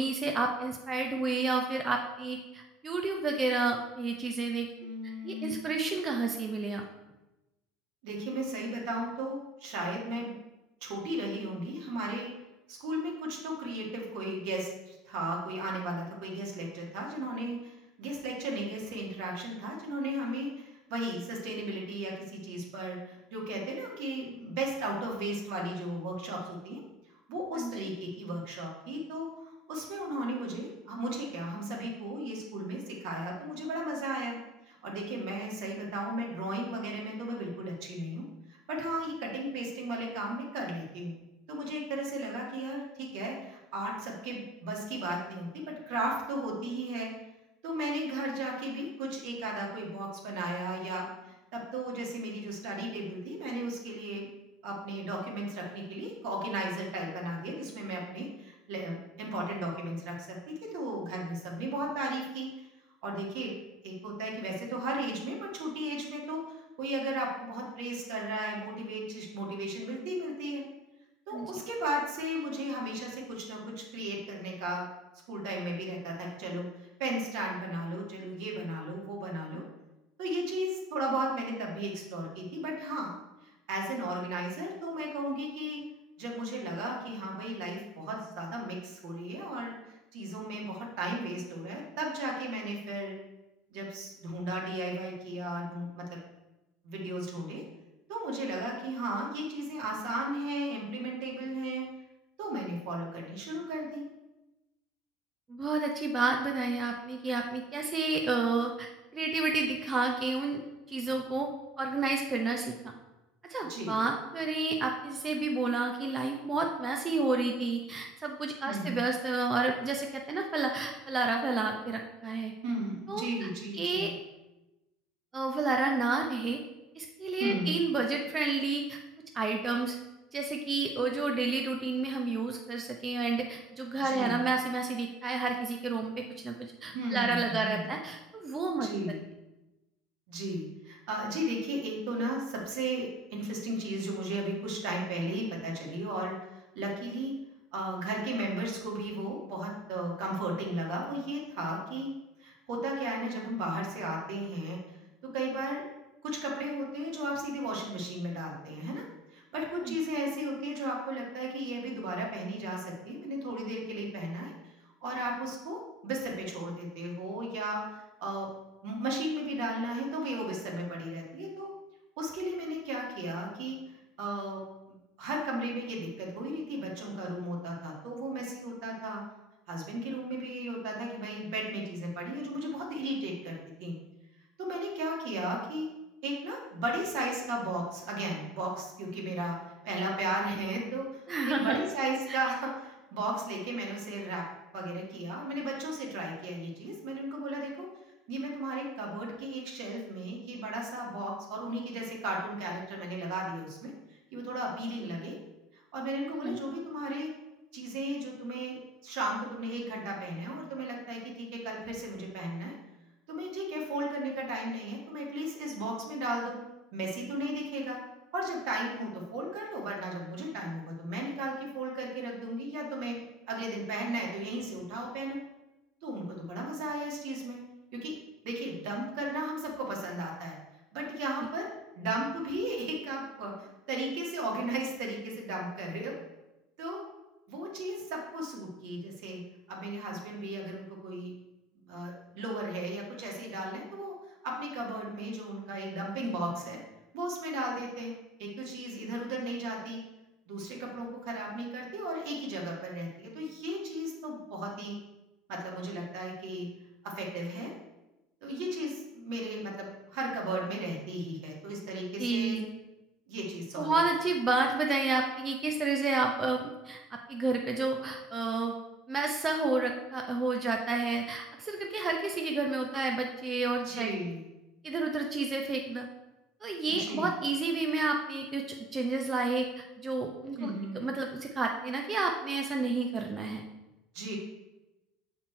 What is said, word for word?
से आप इंस्पायर्ड हुए या फिर आपके यूट्यूब वगैरह पे ये चीज़ें देखी, ये इंस्पिरेशन कहाँ से मिले आपको? देखिए, मैं सही बताऊँ तो शायद मैं छोटी रही होंगी, हमारे स्कूल में कुछ तो क्रिएटिव कोई गेस्ट था, कोई आने वाला था, कोई गेस्ट लेक्चर था, जिन्होंने गेस्ट लेक्चर नहीं, गेस्ट से इंटरैक्शन था, जिन्होंने हमें वही सस्टेनेबिलिटी या किसी चीज़ पर जो कहते हैं ना कि बेस्ट आउट ऑफ वेस्ट वाली जो वर्कशॉप्स होती हैं, वो हाँ उस जी। तरीके की वर्कशॉप थी। तो उसमें उन्होंने मुझे अ, मुझे क्या हम सभी को ये स्कूल में सिखाया, तो मुझे बड़ा मज़ा आया। और देखिए, मैं सही बताऊँ, मैं ड्राइंग वगैरह में तो मैं बिल्कुल अच्छी नहीं हूँ। बट हाँ, ये कटिंग पेस्टिंग वाले काम मैं कर लेती हूँ। तो मुझे एक तरह से लगा कि यार ठीक है, आर्ट सबके बस की बात नहीं होती, बट क्राफ्ट तो होती ही है। तो मैंने घर जाके भी कुछ एक आधा कोई बॉक्स बनाया, या तब तो जैसे मेरी जो स्टडी टेबल थी, मैंने उसके लिए अपने डॉक्यूमेंट्स रखने के लिए एक ऑर्गेनाइज़र टाइप बना दिया, जिसमें मैं अपने ल इम्पोर्टेंट डॉक्यूमेंट्स रख सकती थी। तो घर में सबने बहुत तारीफ़ की। और देखिए, एक होता है कि वैसे तो हर एज में, बट छोटी एज में तो कोई अगर आपको बहुत प्रेज़ कर रहा है, मोटिवेट मोटिवेशन मिलती ही मिलती है। तो हाँ जी। उसके बाद से मुझे हमेशा से कुछ ना कुछ क्रिएट करने का स्कूल टाइम में भी रहता था कि चलो पेन स्टैंड बना लो, चलो ये बना लो, वो बना लो। तो ये चीज़ थोड़ा बहुत मैंने तब भी एक्सप्लोर की थी। बट हाँ, एज़ एन ऑर्गेनाइज़र तो मैं कहूँगी कि जब मुझे लगा कि हाँ भाई, लाइफ़ बहुत ज़्यादा मिक्स हो रही है और चीज़ों में बहुत टाइम वेस्ट हो रहा है, तब जाके मैंने फिर जब स ढूँढा, डीआईवाई किया, ढूँ मतलब वीडियोज़ ढूँढे, तो मुझे लगा कि हाँ, ये चीज़ें आसान हैं, इम्प्लीमेंटेबल हैं, तो मैंने फ़ॉलो करनी शुरू कर दी। बहुत अच्छी बात बताई आपने कि आपने कैसे क्रिएटिविटी दिखा के उन चीज़ों को ऑर्गेनाइज करना सीखा। अच्छा, जी। बात करें, आपने जैसे भी बोला कि लाइफ बहुत मैसी हो रही थी, सब कुछ हुँ, अस्त हुँ। व्यस्त और जैसे कहते हैं ना फैला फैलारा फैला के रखा है। हुँ, तो जी, जी, जी। ये अ, वलारा ना रहे, इसके लिए हुँ, टीन बजट फ्रेंडली कुछ आइटम्स, जैसे कि अ, जो डेली रूटीन में हम यूज़ कर सकें, एंड जो घर है ना जी। मैसी मैसी दिखता है, हर किसी के रूम पे कुछ ना कुछ हुँ, वलारा हुँ, लगा हुँ, रहता हुँ। है, तो वो मत जी। करें। जी। अ, जी देखिए, एक तो ना सबसे इंटरेस्टिंग चीज़ जो मुझे अभी कुछ टाइम पहले ही पता चली, और लकीली अ, घर के मेंबर्स को भी वो बहुत कम्फर्टिंग लगा, वो ये था कि होता क्या है ना, जब हम बाहर से आते हैं, तो कई बार कुछ कपड़े होते हैं जो आप सीधे वॉशिंग मशीन में डालते हैं, है ना? बट कुछ हाँ जी। चीज़ें ऐसी होती हैं जो आपको लगता है कि ये अभी दोबारा पहनी जा सकती है, मैंने थोड़ी देर के लिए पहना है, और आप उसको बिस्तर पे छोड़ देते हो, या अ, म मशीन में भी डालना है तो भी वो बिस्तर में पड़ी रहती है। तो उसके लिए मैंने क्या किया कि अ, हर कमरे में ये दिक्कत हो ही रही थी, बच्चों का रूम होता था तो वो मेसी होता था, हस्बैंड के रूम में भी यही होता था कि भई बेड में चीज़ें पड़ी हैं, जो मुझे बहुत इरिटेट करती थी। तो मैंने क्या किया कि एक ना बड़े साइज़ का बॉक्स, अगेन बॉक्स क्योंकि मेरा पहला प्यार है, तो एक बड़े साइज़ का बॉक्स लेके मैंने उसे रैप वगैरह किया। मैंने बच्चों से ट्राई किया ये चीज़। मैंने उनको बोला, देखो, ये मैं तुम्हारे कबर्ड के एक शेल्फ में ये बड़ा-सा बॉक्स, और उन्हीं के जैसे कार्टून कैरेक्टर मैंने लगा दिए उसमें कि वो थोड़ा अपीलिंग लगे। और मैंने उनको बोला, हुँ, जो भी तुम्हारे चीज़ें जो तुम्हें शाम को तुमने एक घंटा पहने हैं और तुम्हें लगता है कि ठीक है कल फिर से मुझे पहनना है, तुम्हें ठीक है फ़ोल्ड करने का टाइम नहीं है, तुम एटलीस्ट इस बॉक्स में डाल दो, मेसी तो नहीं दिखेगा, और जब टाइम हो तो फ़ोल्ड कर लो, वरना जब मुझे टाइम होगा तो मैं निकाल के फ़ोल्ड करके रख दूँगी, या तुम्हें अगले दिन पहनना है तो यहीं से उठाओ पहनो। तो उनको तो बड़ा मज़ा आया इस चीज़ में, क्योंकि देखिए डंप करना हम सबको पसंद आता है, बट यहाँ जी। पर डंप भी एक आप अ, तरीके से ऑर्गेनाइज़ तरीके से डंप कर रहे हो। तो वो चीज़ सबको सूट की। जैसे अब मेरे हस्बैंड भी अगर उनको कोई अ, लोअर है या कुछ ऐसे ही डालना है, तो वो अपने कबर्ड में जो उनका एक डंपिंग बॉक्स है, वो उसमें डाल देते हैं। एक तो चीज़ इधर-उधर नहीं जाती, दूसरे कपड़ों को खराब नहीं करती और एक ही जगह पर रहती है। तो ये चीज़ तो बहुत ही मतलब मुझे लगता है कि इफेक्टिव है। तो ये चीज़ मेरे मतलब हर कबर्ड में रहती ही है। तो इस तरीके से जी। ये चीज़ सॉल्व बहुत होती है। अच्छी बात बताई आपने कि किस तरह से आप अ, आपके घर पे जो मैस सा हो रखा हो जाता है, अक्सर करके हर किसी के घर में होता है, बच्चे और पेट जी, इधर उधर चीज़ें फेंकना। तो ये बहुत जी। इजी वे में आपने कुछ चेंजेस लाए जो उनको हुँ, एक हुँ। मतलब सिखाते हैं ना कि आपने ऐसा नहीं करना है। जी।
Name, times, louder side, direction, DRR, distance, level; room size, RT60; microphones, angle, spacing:
voice 1, 0.0-4.7 5.2-6.8 27.5-27.7 71.3-71.5 105.5-110.6 110.9-111.5 111.8-112.9 113.5-122.5 123.1-123.5 123.8-124.1 125.3-126.6 127.0-129.0 129.3-130.0 130.3-138.9 159.9-160.0 191.3-191.8 206.3-206.6 262.2-262.7 263.8-268.7 269.1-274.1 274.8-276.1 276.6-283.6, right 3 dB, 30° right, 2 dB, 0.7 m, -31 dB
voice 2, 4.8-5.5 8.0-10.3 10.8-12.3 12.7-26.8 27.3-34.4 34.7-38.2 38.5-41.1 41.5-47.1 47.6-54.3 54.6-62.7 63.0-63.5 63.8-70.6 71.3-74.9 75.3-79.6 80.2-83.1 83.4-85.8 86.2-89.7 90.1-93.2 93.7-96.2 96.8-97.6 98.1-101.9 102.4-104.1 113.7-114.0 118.7-119.0 122.6-124.1 127.4-127.7 134.0-134.4 136.9-137.9 138.8-139.2 140.3-147.3 147.7-152.1 152.4-155.0 155.3-155.8 156.2-159.0 159.3-164.7 165.0-168.5 168.8-171.7 172.2-179.2 179.7-184.0 184.6-185.9 186.2-189.6 189.8-194.4 194.7-197.9 198.3-205.4 205.9-207.3 207.7-212.7 213.3-216.6 216.9-218.0 218.3-223.2 223.5-225.4 226.0-227.6 227.9-228.1 228.4-230.6 230.9-231.7 231.9-236.1 236.8-237.0 237.5-239.4 239.7-241.3 241.8-244.1 244.4-246.8 247.1-248.1 248.4-250.0 250.5-255.0 255.5-256.7 257.0-257.7 258.4-262.6 263.3-263.9 273.8-274.4 276.9-277.3 280.5-281.0 284.1-284.4, right 1 dB, 70° right, -1 dB, 1.7 m, -35 dB
6.0 x 4.3 x 4.4 m, 0.99 s
supercardioid pair, 95°, 0 cm